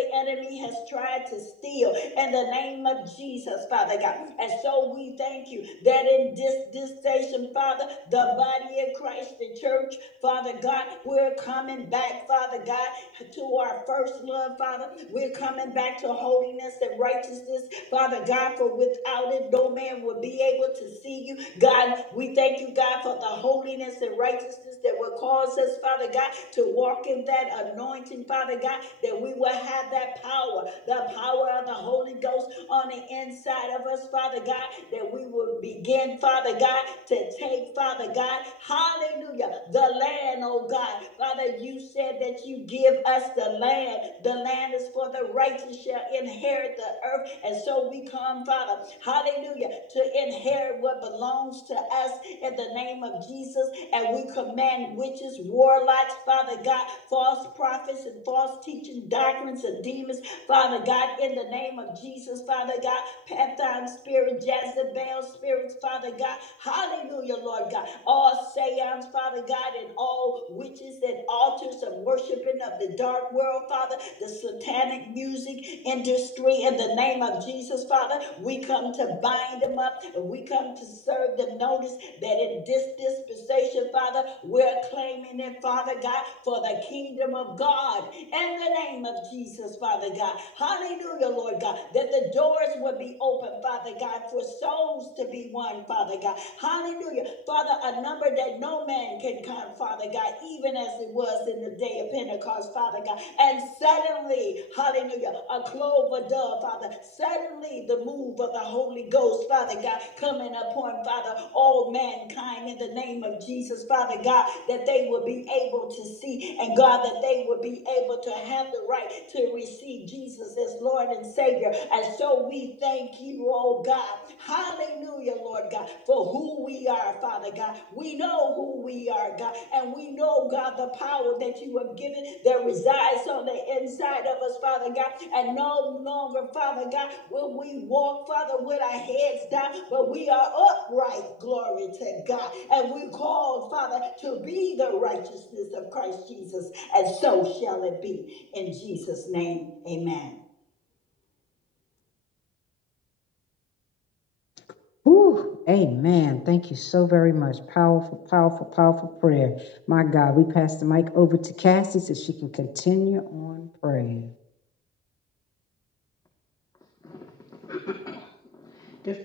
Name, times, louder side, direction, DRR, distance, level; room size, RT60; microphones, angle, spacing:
voice 1, 0.0-150.3, left 3 dB, 35° left, 4 dB, 6.0 m, -26 dB
voice 2, 155.0-158.0 158.3-158.9 159.2-159.5 159.9-164.3, left 8 dB, 65° left, 11 dB, 1.5 m, -20 dB
voice 3, 166.8-169.2, left 2 dB, 20° left, 1 dB, 2.7 m, -38 dB
19.5 x 17.0 x 3.1 m, 0.76 s
cardioid pair, 90°, 20 cm